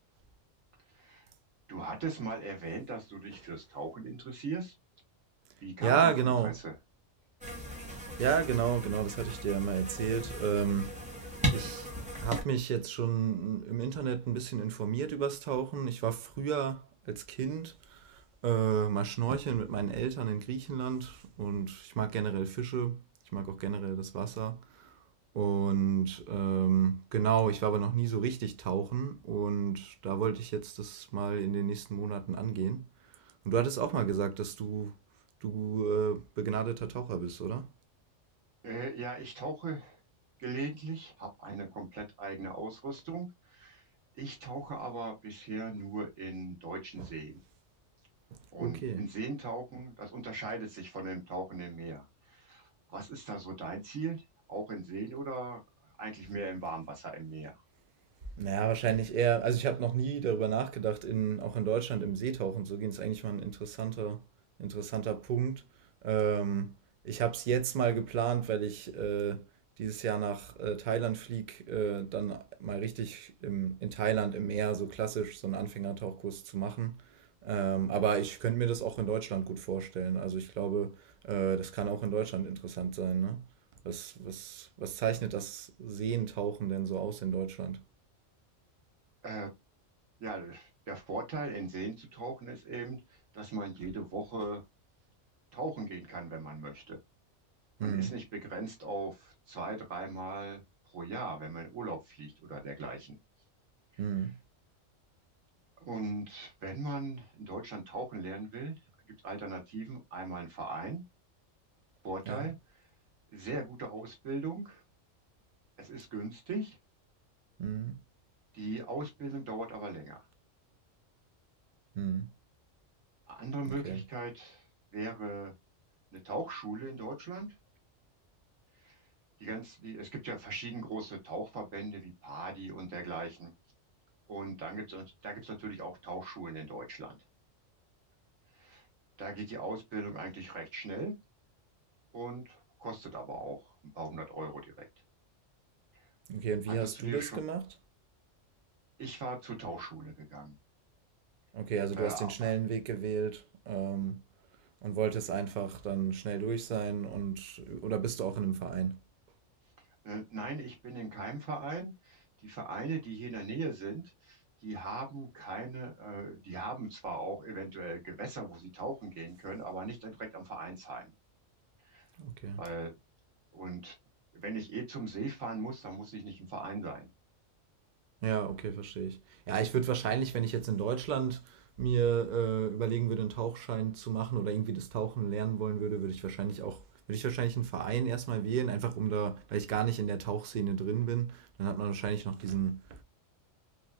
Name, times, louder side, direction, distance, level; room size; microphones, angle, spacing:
voice 1, 0.9-1.2 1.7-4.7 5.6-6.7 38.6-40.0 40.4-43.8 44.2-47.4 48.5-52.6 52.9-54.2 54.5-55.6 56.0-57.6 89.2-89.5 90.2-93.0 93.3-94.6 95.5-97.0 97.8-100.6 100.9-103.1 105.8-108.8 109.2-111.0 112.0-112.5 113.3-114.8 115.8-116.8 118.5-120.3 123.3-124.6 124.9-125.5 126.1-127.5 128.8-129.0 129.4-133.5 134.3-137.2 138.6-138.9 139.2-141.2 142.1-144.9 146.7-147.4 149.0-150.5 152.0-152.5 160.0-171.1 171.8-172.0 172.6-172.9 173.5-173.9 174.3-177.1, right 3 dB, 85° right, 1.6 m, -39 dB
voice 2, 5.8-6.5 8.2-10.9 11.5-11.9 12.2-23.0 23.3-25.0 25.3-32.9 33.4-35.0 35.4-37.7 47.0-47.1 48.6-49.1 58.4-64.2 64.6-65.6 66.0-66.7 67.0-69.5 69.8-77.0 77.4-83.4 83.8-87.8 97.8-98.1 104.0-104.4 112.3-112.5 117.6-118.0 121.9-122.3 123.7-124.0 146.3-147.7 151.5-154.2 154.8-159.0 172.2-172.6 178.2-179.2 179.5-186.8 187.1-193.0, right 8 dB, 70° right, 0.4 m, -32 dB
sound 1, 7.4-12.4, equal, 10° right, 0.5 m, -37 dB
3.1 x 2.6 x 2.2 m
omnidirectional pair, 1.3 m